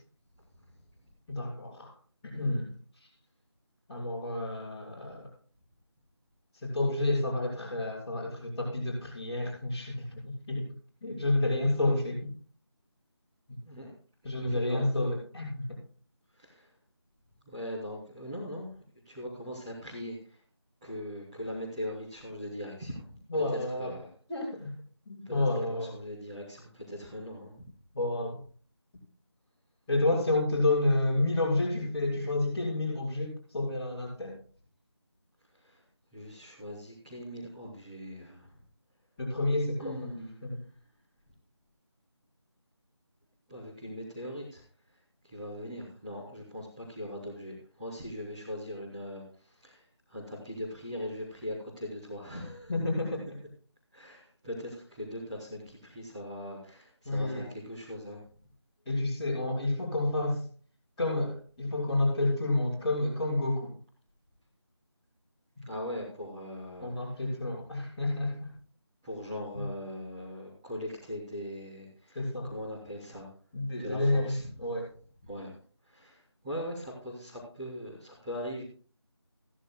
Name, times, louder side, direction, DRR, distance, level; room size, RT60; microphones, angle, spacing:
voice 1, 1.3-1.9 2.2-2.7 3.9-5.3 6.6-10.7 11.0-12.3 14.2-15.8 23.3-23.9 24.3-24.7 25.0-25.9 27.9-28.4 29.9-34.3 39.2-40.1 40.4-40.6 52.7-53.4 57.0-57.4 58.8-60.4 61.0-63.7 66.8-68.5 69.5-69.6 72.1-72.5 73.5-74.9, left 2 dB, 10° left, -11 dB, 4.9 m, -30 dB
voice 2, 14.4-15.2 16.3-16.7 17.4-18.7 19.0-20.4 20.8-23.0 23.5-24.1 25.2-27.5 35.5-35.8 36.1-38.5 39.8-40.5 43.5-44.6 45.2-52.9 53.9-58.2 65.6-67.2 69.0-73.3 73.8-74.5 75.2-75.6 75.8-78.6, equal, 15° right, -10 dB, 3.3 m, -40 dB
16.0 x 15.0 x 2.3 m, 0.42 s
figure-of-eight pair, 165°, 15 cm